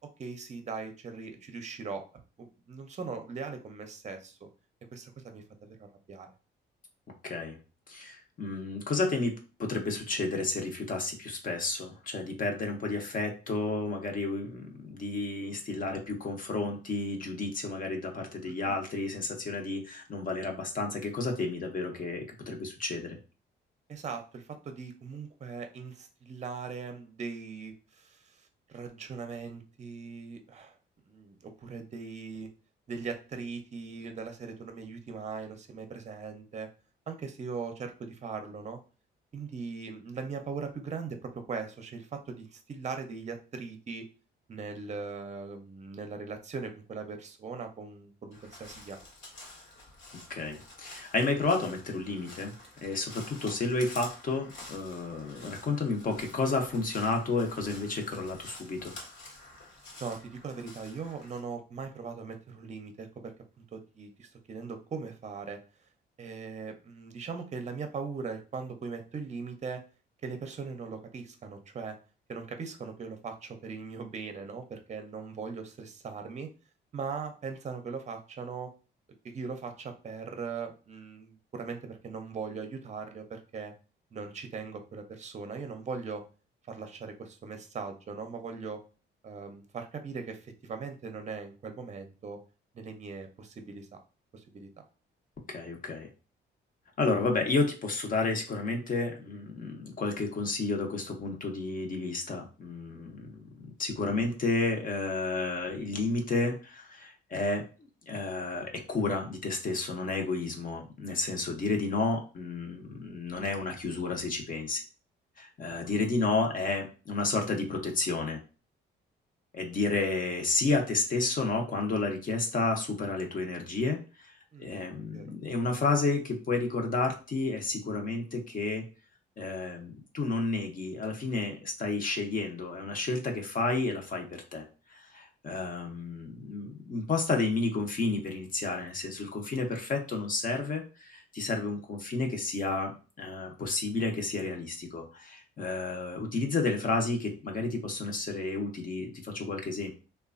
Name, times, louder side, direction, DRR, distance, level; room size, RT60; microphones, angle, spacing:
voice 1, 0.2-2.0 2.4-4.5 4.9-6.3 18.5-18.7 23.9-28.4 28.7-30.7 31.1-32.5 32.9-36.7 37.1-38.8 39.3-44.0 44.5-49.0 60.0-65.6 66.2-69.8 70.2-72.0 72.3-76.5 76.9-78.7 79.2-83.7 84.1-86.2 86.7-88.8 89.2-92.4 92.7-93.9 94.3-94.8 124.5-125.2, right 5 dB, 35° right, 6 dB, 0.6 m, -40 dB
voice 2, 7.2-7.6 7.9-9.3 9.6-23.2 50.1-52.5 52.8-58.9 95.5-96.1 97.0-103.5 103.8-107.6 108.1-114.8 115.4-118.4 119.5-128.8 129.4-134.6 134.9-149.9, left 3 dB, 45° left, 3 dB, 0.7 m, -31 dB
Crow, 48.3-61.4, left 2 dB, 75° left, 1.2 m, -49 dB
3.0 x 2.2 x 2.4 m, 0.34 s
cardioid pair, 90°, 20 cm